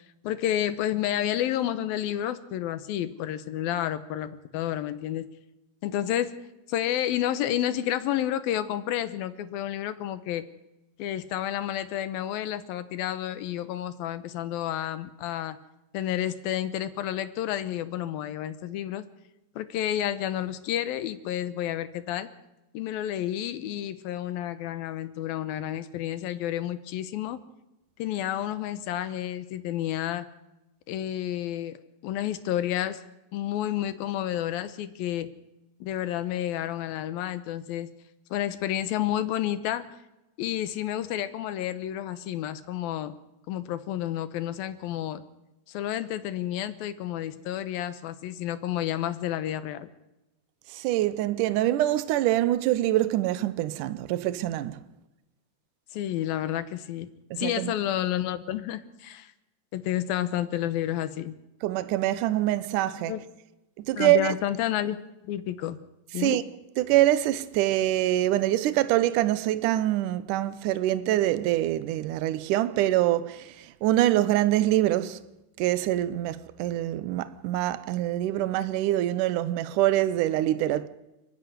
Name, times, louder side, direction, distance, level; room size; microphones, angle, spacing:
voice 1, 0.2-5.3 5.8-6.3 6.7-10.5 11.0-15.6 15.9-19.1 19.6-22.3 22.7-27.4 28.0-30.3 30.9-31.8 32.0-33.0 33.3-35.3 35.8-37.9 38.3-39.9 40.4-43.1 43.5-45.2 45.7-49.9 55.9-57.1 57.4-59.3 59.7-61.3 63.1-63.2 63.9-65.0 65.2-65.8 66.1-66.4, left 12 dB, 85° left, 2.9 m, -30 dB
voice 2, 50.7-54.8 57.3-57.7 61.6-63.1 63.9-64.4 66.2-66.4 66.8-75.2 75.6-80.9, right 14 dB, 70° right, 2.3 m, -25 dB
29.5 x 10.5 x 9.4 m
omnidirectional pair, 4.2 m